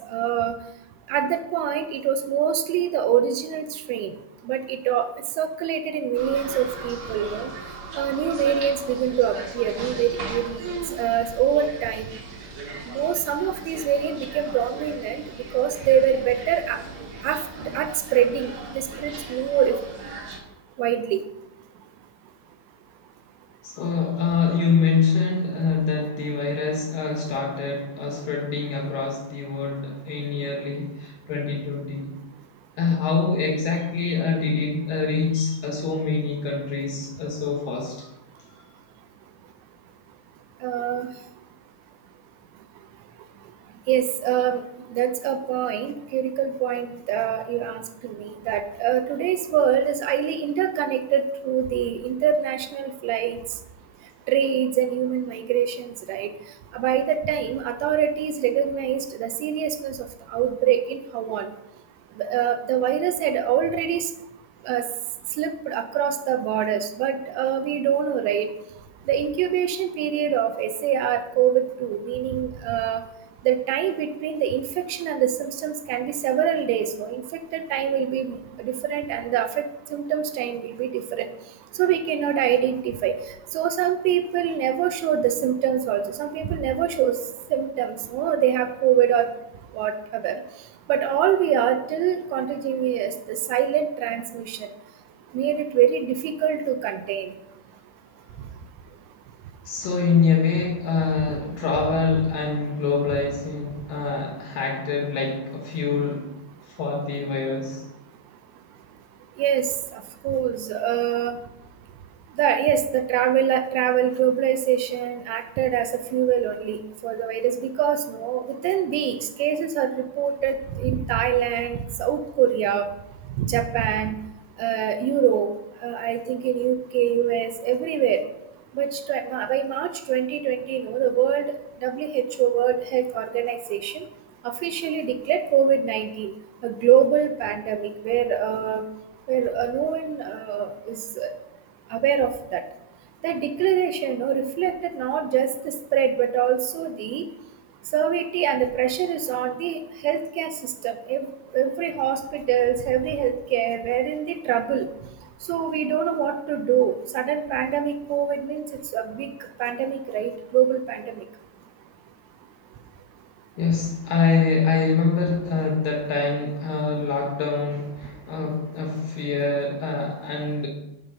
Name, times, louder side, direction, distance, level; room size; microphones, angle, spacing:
voice 1, 0.1-0.6 1.1-4.1 4.5-5.1 5.4-7.5 8.0-12.1 12.9-15.2 15.5-16.8 17.2-17.4 17.7-19.8 20.8-21.2 40.6-41.1 43.9-44.6 44.9-53.4 54.3-56.3 56.7-60.0 60.3-61.5 62.2-64.1 64.7-64.9 65.4-68.5 69.1-73.0 73.5-77.2 77.5-81.3 81.8-83.2 83.5-87.2 87.5-89.3 89.7-90.4 90.9-94.7 95.3-97.3 109.4-109.7 109.9-111.4 112.4-122.9 123.4-124.2 124.6-125.5 125.8-128.2 128.8-131.6 131.8-134.1 134.4-136.3 136.6-138.8 139.3-141.3 141.9-142.6 143.2-147.2 147.9-150.5 150.8-151.2 151.5-154.9 155.5-158.6 158.9-159.3 159.6-161.2, right 10 dB, 85° right, 3.1 m, -24 dB
sound 1, 6.1-20.4, right 3 dB, 60° right, 2.3 m, -37 dB
voice 2, 23.6-32.1 32.8-38.1 99.7-106.3 106.6-107.8 163.6-170.7, left 5 dB, 75° left, 2.1 m, -24 dB
7.9 x 5.3 x 6.4 m
omnidirectional pair, 5.5 m